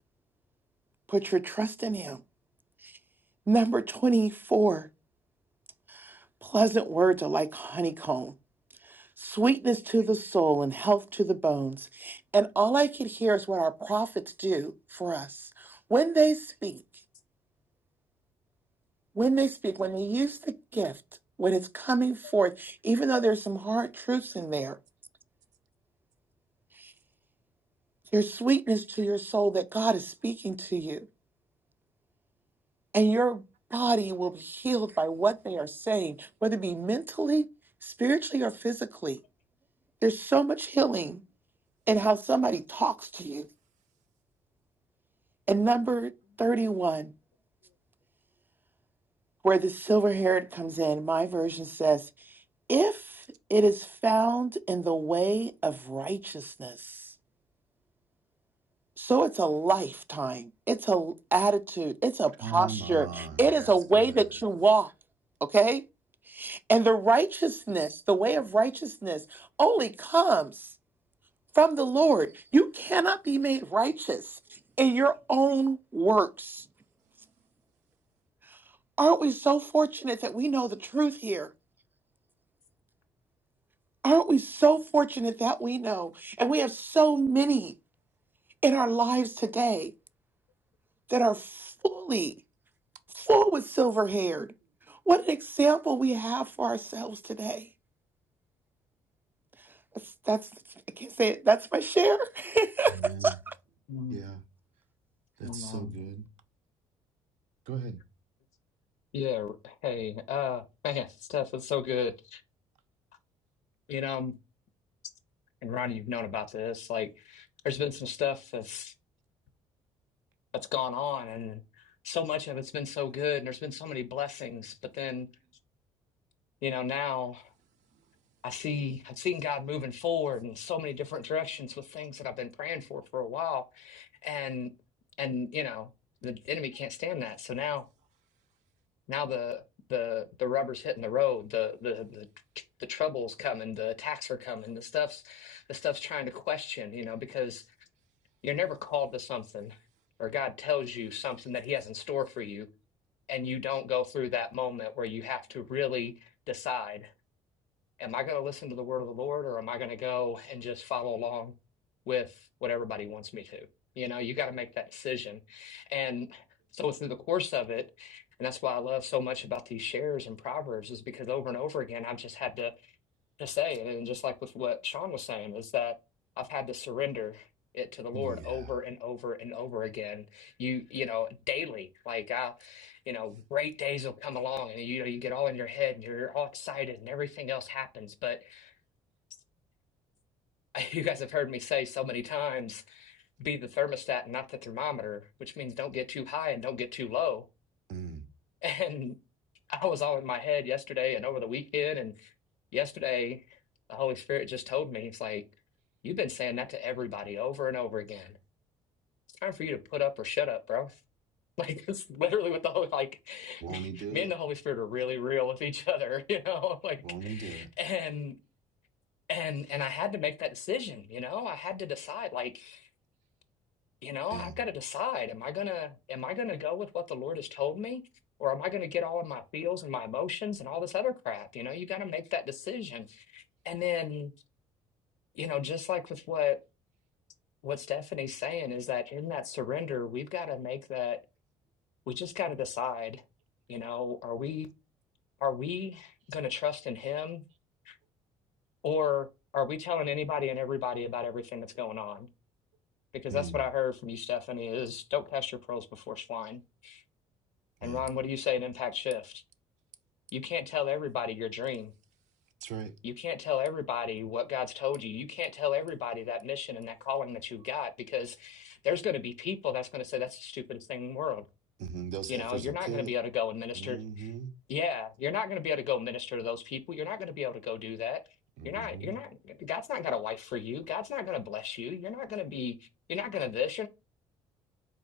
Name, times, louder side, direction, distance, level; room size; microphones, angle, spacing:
voice 1, 1.1-2.2 2.8-2.9 3.5-4.9 5.9-8.3 9.2-16.8 19.2-21.0 21.4-24.8 26.8-26.9 28.1-31.1 32.9-33.4 33.7-37.4 37.8-39.2 40.0-41.2 41.9-43.5 45.5-46.1 46.4-47.1 49.4-52.1 52.7-53.2 53.5-57.1 59.0-64.9 65.5-65.8 66.3-70.7 71.5-74.4 74.8-76.6 79.0-81.5 84.0-87.7 88.6-89.9 91.1-92.3 93.1-94.5 94.9-97.7 100.3-100.5 101.0-103.3, right 3 dB, 15° right, 0.4 m, -26 dB
voice 2, 62.4-64.4 67.7-67.8 102.9-103.4 104.1-104.4 105.4-106.3 107.7-108.0 178.1-178.8 197.9-198.3 213.6-214.3 217.0-217.7 224.3-224.6 253.3-253.6 257.8-258.0 262.6-262.9 271.8-273.1 273.7-274.5 278.6-279.2, right 7 dB, 70° right, 0.5 m, -38 dB
voice 3, 103.9-104.2 105.4-106.0 109.1-112.4 113.9-114.3 115.6-118.9 120.7-125.3 126.6-127.5 128.4-134.7 135.2-135.9 136.2-137.8 139.1-139.6 139.9-142.3 142.9-147.7 148.4-149.8 150.2-152.7 153.3-157.1 158.0-161.5 162.1-163.7 164.0-166.4 166.7-172.9 173.4-176.0 176.4-177.5 177.7-188.7 190.7-197.4 198.6-199.1 199.7-202.3 202.7-203.6 203.9-205.4 206.0-208.4 209.4-211.0 211.6-218.4 219.3-222.9 224.0-228.0 228.4-234.3 235.4-236.6 237.6-241.2 242.1-243.2 243.7-244.7 245.4-247.4 247.9-248.0 248.8-249.3 249.5-252.3 253.1-257.0 257.8-259.4 260.3-261.9 263.0-271.4 272.3-274.3 274.7-278.2 278.6-283.9, left 9 dB, 75° left, 0.4 m, -33 dB
4.0 x 2.5 x 3.8 m
supercardioid pair, 70°, 13 cm